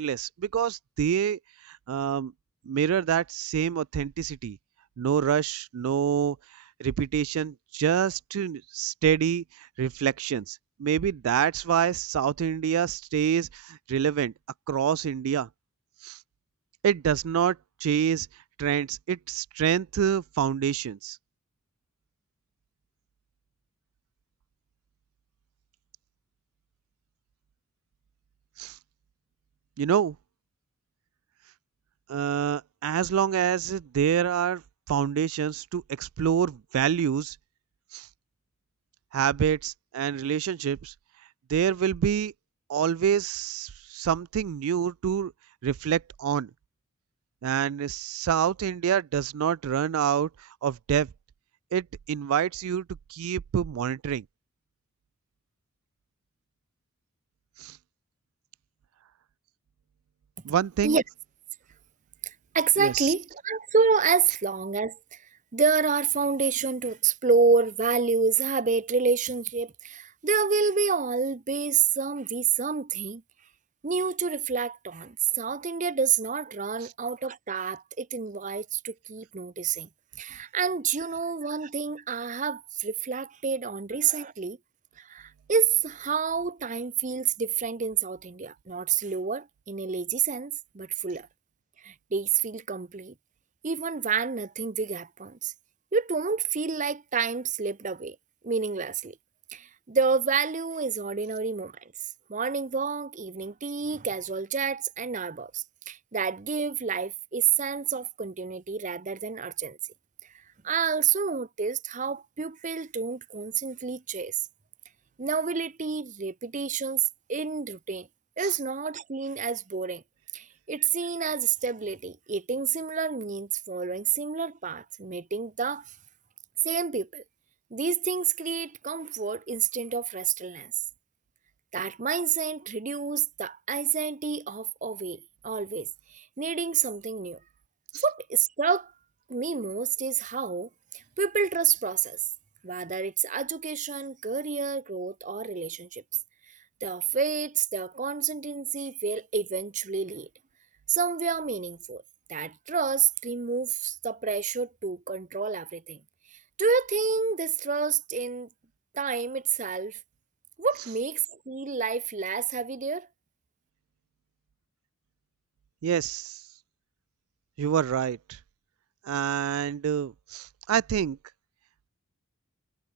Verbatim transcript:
less because they um, mirror that same authenticity. No rush, no repetition, just steady reflections. Maybe that's why South India stays relevant across India. It does not chase trends, it strength uh, foundations. You know, uh, as long as there are foundations to explore values, habits, and relationships, there will be always something new to reflect on. And South India does not run out of depth, it invites you to keep monitoring. One thing, Yes, exactly. yes, And so, as long as there are foundation to explore values, habit, relationships, there will be always some be something new to reflect on. South India does not run out of depth; it invites to keep noticing. And you know, one thing I have reflected on recently is how time feels different in South India. Not slower in a lazy sense, but fuller. Days feel complete, even when nothing big happens. You don't feel like time slipped away meaninglessly. The value is ordinary moments morning walk, evening tea, casual chats, and neighbors that give life a sense of continuity rather than urgency. I also noticed how people don't constantly chase novelty, repetitions in routine is not seen as boring. It's seen as stability. Eating similar means following similar paths, meeting the same people. These things create comfort instead of restlessness. That mindset reduces the anxiety of away, always needing something new. What struck me most is how people trust process, whether it's education, career growth, or relationships. Their faiths, their consistency will eventually lead somewhere meaningful. That trust removes the pressure to control everything. Do you think this trust in time itself what makes feel life less heavy there? yes, you are right. And uh, I think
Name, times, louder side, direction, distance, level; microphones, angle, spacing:
voice 1, 0.0-2.3 2.7-4.6 5.0-14.3 14.7-15.5 16.0-16.2 16.8-18.3 18.6-21.2 28.6-28.8 29.8-30.2 32.1-34.6 34.9-37.4 37.9-38.1 39.1-40.9 41.5-42.3 42.7-45.3 45.6-46.5 47.4-51.1 51.7-52.8 53.1-54.2 57.6-57.8 60.4-61.0 62.8-63.1 76.8-76.9 118.4-118.5 137.9-138.0 165.8-166.4 167.6-168.4 169.0-171.2, right 8 dB, 75° right, 0.3 m, -27 dB
voice 2, 62.2-65.2 65.5-73.2 73.8-79.9 80.2-84.6 85.0-91.3 91.8-93.1 93.6-95.5 95.9-98.2 98.4-99.2 99.5-101.9 102.3-109.8 110.6-114.4 115.2-117.0 117.3-118.1 118.4-120.0 120.3-125.9 126.6-127.2 127.7-130.7 131.7-137.4 138.0-138.9 139.3-142.2 142.6-146.0 146.8-150.3 150.9-152.0 152.3-156.0 156.6-158.5 158.9-160.0 160.6-163.1, right 6 dB, 35° right, 0.6 m, -28 dB
head